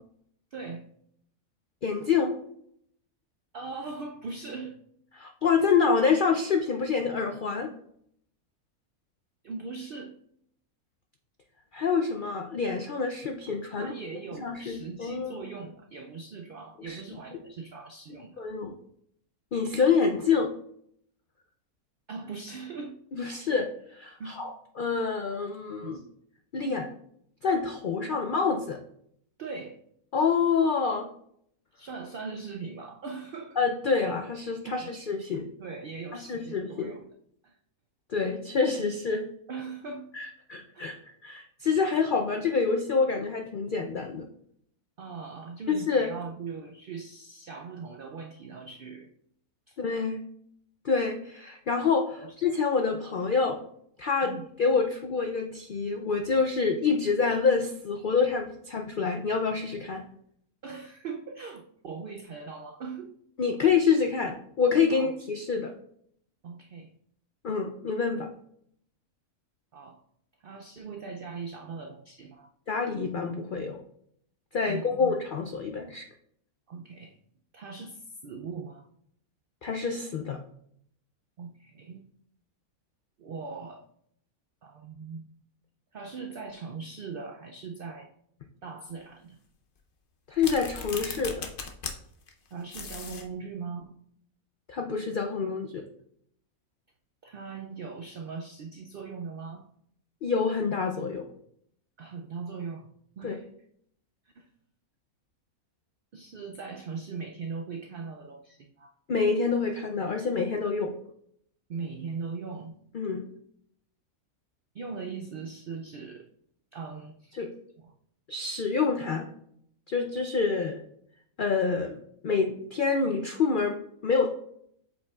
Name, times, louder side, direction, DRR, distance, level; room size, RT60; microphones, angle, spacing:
voice 1, 0.5-0.9 3.5-4.8 9.4-10.2 13.8-18.4 22.1-23.0 24.2-24.4 25.8-26.1 29.4-29.8 31.8-33.6 34.7-34.9 35.6-37.1 37.4-37.6 39.5-40.1 40.7-40.9 45.0-49.1 49.7-49.8 52.2-52.3 54.2-54.5 60.6-63.1 64.9-65.1 66.4-66.9 69.7-70.0 70.4-72.5 74.7-75.2 76.7-77.2 77.5-78.9 81.4-82.0 83.2-83.8 84.6-85.2 85.9-88.1 88.6-89.4 92.5-94.0 97.2-99.7 102.0-102.9 103.2-103.5 104.4-104.5 106.1-108.9 111.7-112.7 114.7-116.3 116.7-117.4 117.8-117.9, right 4 dB, 85° right, 4 dB, 0.4 m, -40 dB
voice 2, 1.8-2.3 5.2-7.7 11.7-13.9 14.4-15.5 16.8-17.0 17.3-17.4 18.4-18.7 19.5-20.5 23.1-26.0 26.5-26.9 27.4-28.8 30.1-31.1 33.6-35.5 36.1-36.9 38.1-39.2 40.1-41.0 41.2-44.3 45.7-46.1 49.8-50.2 50.8-53.6 54.0-60.0 63.4-65.7 67.4-68.3 72.7-73.8 74.5-76.1 79.6-80.4 90.3-91.5 94.7-95.8 100.2-101.3 103.2-103.4 109.1-110.9 112.9-113.3 117.3-117.5 118.3-119.3 119.9-120.8 121.4-124.3, left 5 dB, 75° left, 3 dB, 0.4 m, -27 dB
sound 1, 90.3-92.0 92.3-92.4 92.7-93.3, left 5 dB, 45° left, 0.7 m, -37 dB
8.0 x 5.1 x 2.3 m, 0.69 s
omnidirectional pair, 1.5 m